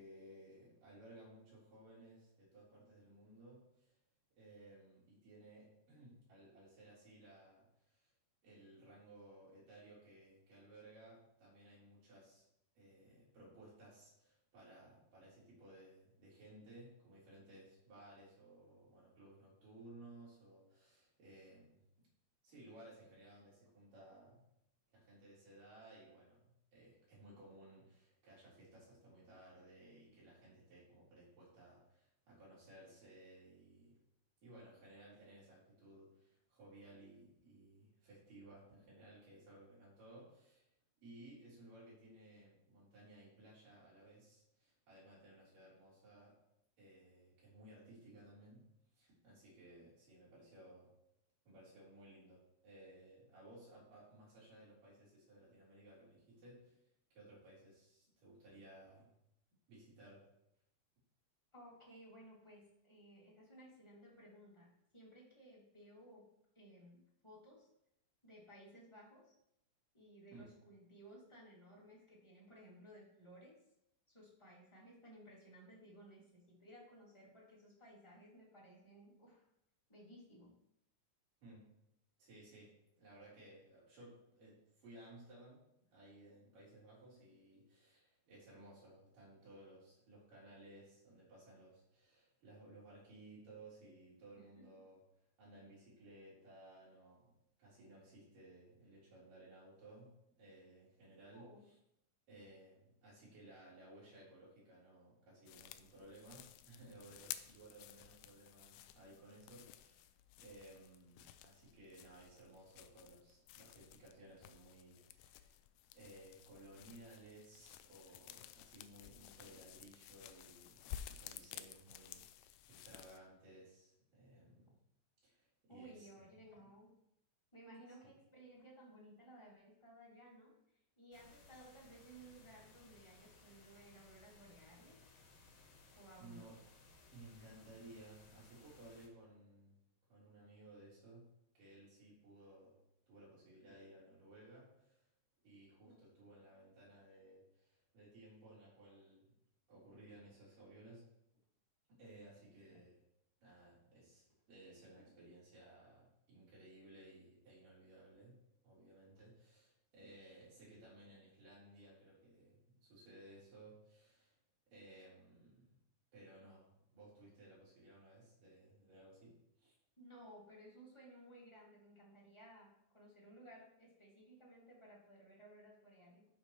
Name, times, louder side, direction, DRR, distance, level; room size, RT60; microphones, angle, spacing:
voice 1, 0.0-4.0 4.3-8.1 8.4-12.5 12.8-21.8 22.4-24.4 24.9-34.0 34.4-40.6 41.0-46.4 46.8-48.6 48.9-50.9 51.5-56.8 57.1-59.1 59.7-60.3 70.3-70.6 81.4-81.7 82.2-85.6 85.9-95.0 95.4-97.3 97.6-101.8 102.3-115.7 115.9-124.8 125.2-126.6 136.2-136.6 137.1-139.8 140.1-142.8 143.1-145.1 145.4-149.3 149.7-151.1 151.9-153.0 153.4-158.4 158.6-164.4 164.7-165.7 166.1-169.7, right 1 dB, 75° right, -7 dB, 5.4 m, -59 dB
voice 2, 61.5-66.3 66.5-67.7 68.2-69.3 69.9-73.6 74.1-79.5 79.9-80.5 94.4-94.8 101.3-101.6 125.7-126.9 127.5-130.5 131.0-135.0 136.0-136.5 145.8-146.0 152.7-152.8 155.0-155.1 170.0-176.2, right 1 dB, 10° left, -5 dB, 2.0 m, -59 dB
sound 1, 105.5-123.2, left 12 dB, 80° left, 1.9 m, -54 dB
sound 2, 131.1-139.1, left 3 dB, 65° left, 2.5 m, -63 dB
12.0 x 6.6 x 3.2 m, 0.79 s
omnidirectional pair, 3.8 m